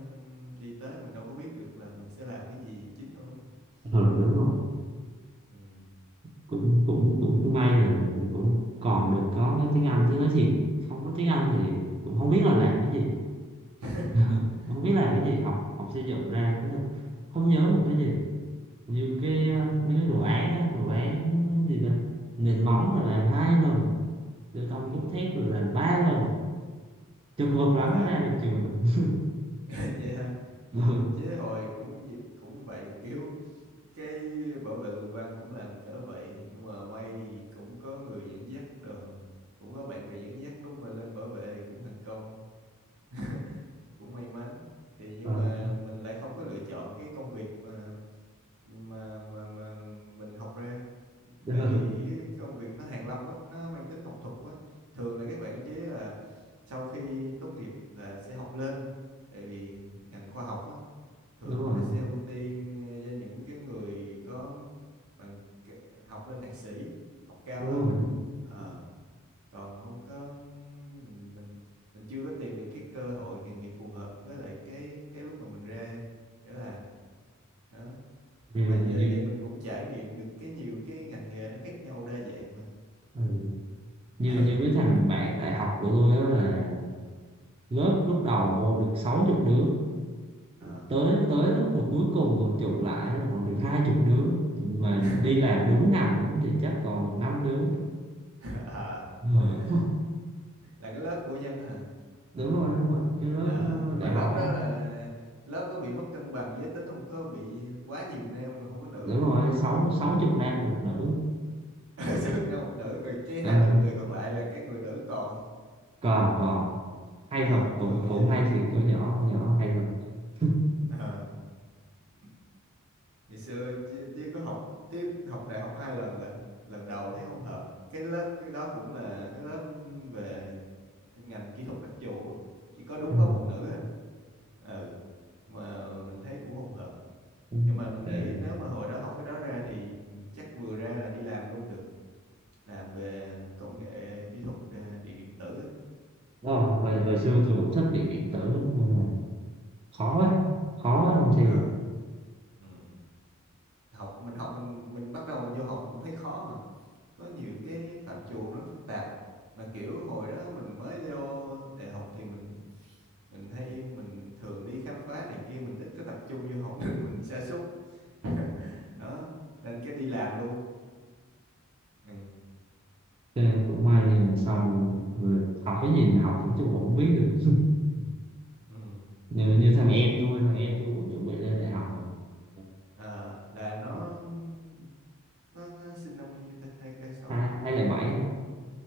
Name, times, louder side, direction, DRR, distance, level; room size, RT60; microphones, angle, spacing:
voice 1, 0.0-3.5 5.5-5.8 13.8-14.3 15.0-15.3 24.8-25.2 27.5-28.3 29.7-30.3 31.1-33.4 33.9-39.2 39.6-42.4 43.1-43.7 44.0-44.7 45.0-48.0 48.6-50.8 51.2-54.6 54.9-56.1 56.7-58.9 59.3-60.8 61.4-64.7 65.2-67.0 67.3-67.9 68.4-68.8 69.5-71.5 71.9-76.0 76.4-76.9 77.7-78.0 78.6-82.6 84.3-84.6 90.6-90.9 95.0-95.6 98.4-99.1 99.4-99.8 100.6-101.9 103.4-105.1 105.5-109.2 112.0-115.4 117.4-118.4 120.9-121.4 123.3-127.6 127.9-130.6 131.1-132.4 132.7-133.8 134.6-135.0 135.5-136.9 137.7-141.8 142.7-145.7 151.4-151.7 152.6-153.0 153.9-156.6 157.2-159.1 159.5-163.0 163.3-167.6 167.9-169.3 169.6-170.6 172.0-172.3 178.7-179.1 183.0-184.9 185.5-187.4, equal, 75° right, -3 dB, 0.6 m, -38 dB
voice 2, 3.8-4.6 6.5-10.6 10.9-13.1 14.1-14.4 14.7-16.9 17.3-18.3 18.9-22.0 22.4-23.9 24.5-26.3 27.4-29.2 30.7-31.2 45.2-45.7 51.4-51.8 61.4-62.0 67.6-68.1 78.5-79.1 83.1-83.6 84.2-86.9 87.7-89.8 90.6-97.8 99.2-99.9 102.3-104.5 109.1-111.2 113.4-113.9 116.0-116.7 117.3-119.9 120.4-120.6 133.1-133.3 137.5-137.8 138.1-138.5 146.4-149.2 150.0-150.4 150.8-151.7 173.4-177.6 179.3-182.1 187.3-188.2, right 1 dB, 25° right, 0 dB, 0.3 m, -25 dB
3.0 x 2.1 x 3.0 m, 1.5 s
head